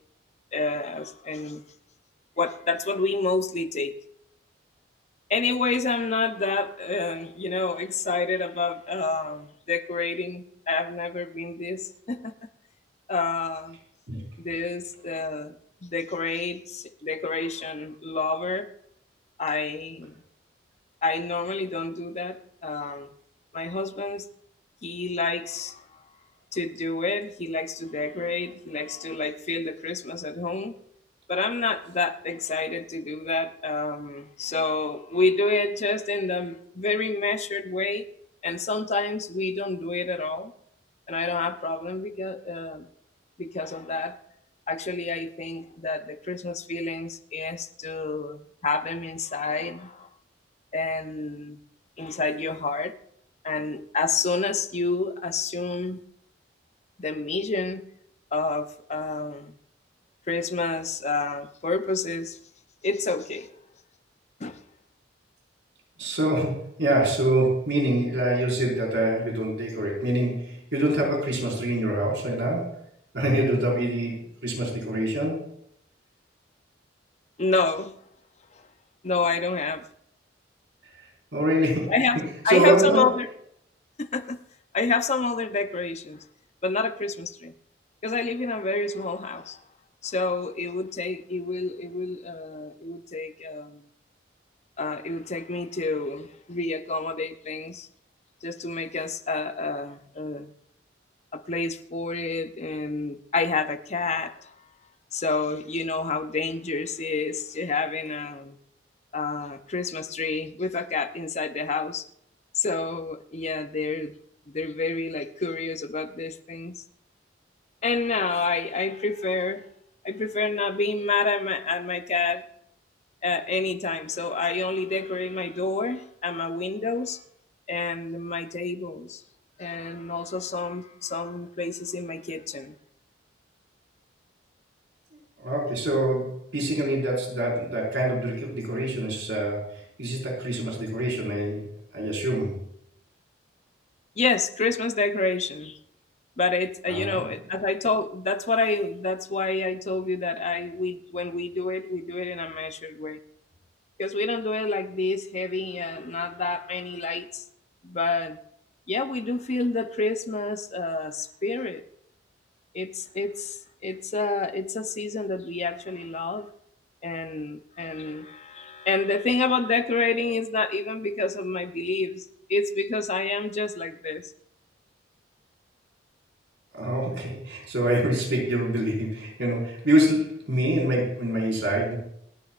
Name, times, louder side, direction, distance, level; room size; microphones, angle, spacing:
voice 1, 0.5-1.6 2.4-3.9 5.3-12.3 13.1-13.8 14.4-15.6 15.8-18.7 19.4-20.1 21.0-23.1 23.5-24.2 24.8-25.8 26.5-30.7 31.3-38.1 38.4-40.5 41.1-42.9 43.4-44.2 44.7-50.1 50.7-51.6 52.0-52.9 53.4-56.0 57.0-57.8 58.3-59.5 60.3-62.4 62.8-63.5 64.4-64.6 77.4-77.9 79.0-79.8 81.9-83.3 84.0-84.4 84.7-86.2 86.6-87.5 88.0-89.6 90.0-93.8 94.8-97.9 98.4-100.5 101.3-104.5 105.1-108.5 109.1-112.1 112.6-114.1 114.5-116.7 117.8-119.6 120.0-122.4 123.2-127.2 127.7-129.2 129.6-132.7 144.2-145.8 146.4-153.2 154.0-157.4 157.8-158.4 158.9-161.8 162.7-166.5 167.0-174.2, left 3 dB, 35° left, 0.7 m, -28 dB
voice 2, 66.0-72.8 73.1-75.4 81.3-81.9 82.5-83.0 135.4-141.7 141.9-142.5 146.9-147.3 176.7-181.9, right 1 dB, 70° right, 5.3 m, -25 dB
27.5 x 10.5 x 2.5 m
head